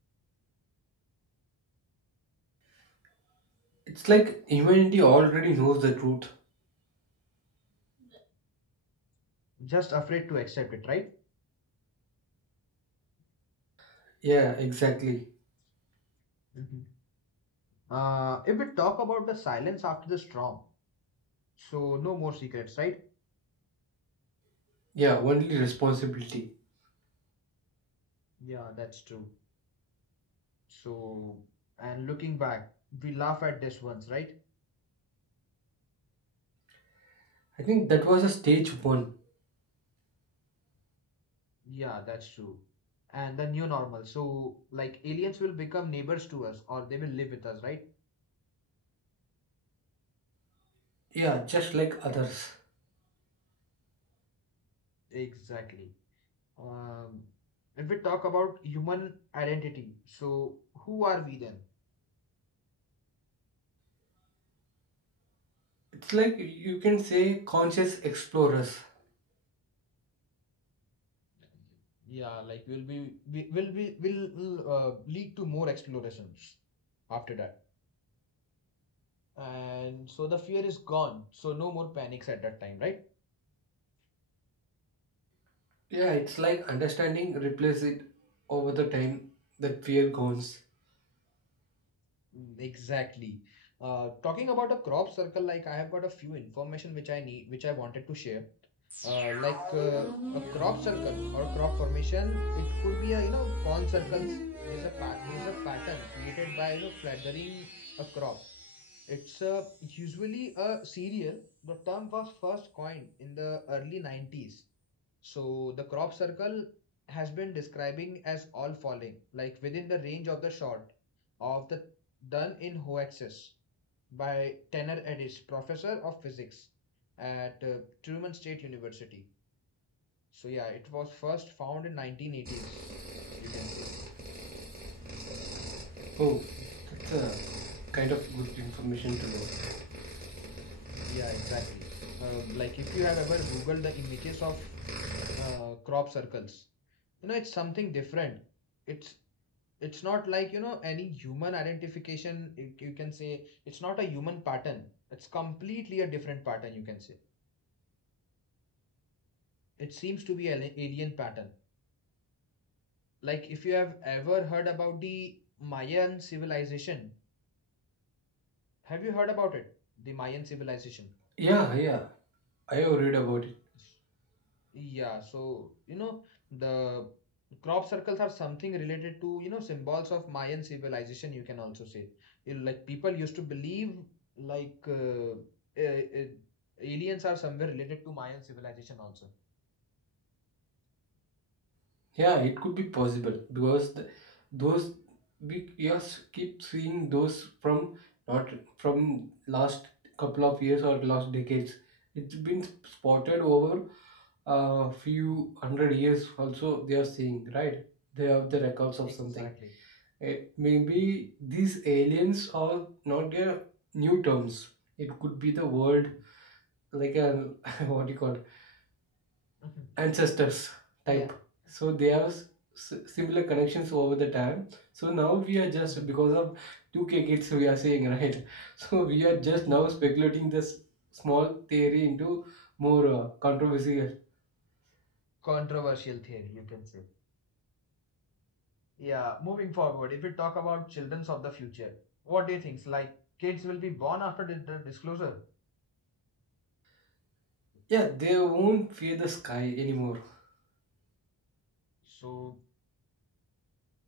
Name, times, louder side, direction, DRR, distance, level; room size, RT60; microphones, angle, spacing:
voice 1, 4.0-6.3 14.2-15.2 24.9-26.4 37.6-39.1 51.1-52.5 66.0-68.8 85.9-88.0 88.5-89.2 89.6-90.6 136.2-136.4 137.1-137.3 137.9-139.4 171.4-172.0 172.7-173.5 192.2-194.0 194.5-194.9 195.4-197.9 198.3-199.2 199.5-199.8 200.2-201.7 202.2-203.8 204.5-207.8 208.2-209.5 210.2-213.6 213.9-214.7 215.0-216.1 216.9-218.4 220.0-220.8 221.1-221.2 221.7-222.4 222.8-222.9 223.2-224.6 225.0-230.7 231.2-232.4 232.8-234.1 247.9-250.2, right 2 dB, 85° right, 1 dB, 0.8 m, -27 dB
voice 2, 9.6-11.0 16.5-16.8 17.9-20.6 21.6-23.0 28.4-29.3 30.7-31.4 31.8-32.6 32.9-34.3 41.7-42.6 43.1-47.8 55.1-55.9 56.6-57.2 57.8-61.6 72.1-76.5 77.1-77.5 79.4-83.0 92.3-98.4 99.0-104.4 104.7-107.7 108.0-108.4 109.1-114.6 115.2-116.7 117.1-120.8 121.4-121.8 122.2-123.5 124.1-126.7 127.2-129.2 130.3-132.9 133.4-133.9 137.9-138.1 139.9-140.0 141.1-141.8 142.2-144.7 145.4-146.6 147.2-148.3 148.9-149.1 149.8-154.8 155.2-157.1 159.8-161.5 163.2-165.3 165.6-167.1 168.8-169.6 170.0-171.1 173.8-173.9 174.7-176.2 176.5-177.1 177.6-184.0 184.4-185.4 185.8-186.4 186.8-189.1 205.2-205.4 209.1-209.7 210.9-211.0 219.6-219.9 221.1-221.3 225.9-226.1 229.5-229.9 235.4-237.1 239.0-241.9 242.3-243.1 243.4-245.4 252.1-252.6, left 5 dB, 50° left, 8 dB, 0.5 m, -34 dB
sound 1, 98.9-109.7 110.0-110.1, left 1 dB, 5° right, 0.4 m, -36 dB
sound 2, 132.4-145.6, right 1 dB, 20° right, 0.9 m, -41 dB
2.4 x 2.3 x 2.5 m, 0.35 s
wide cardioid pair, 45°, 45 cm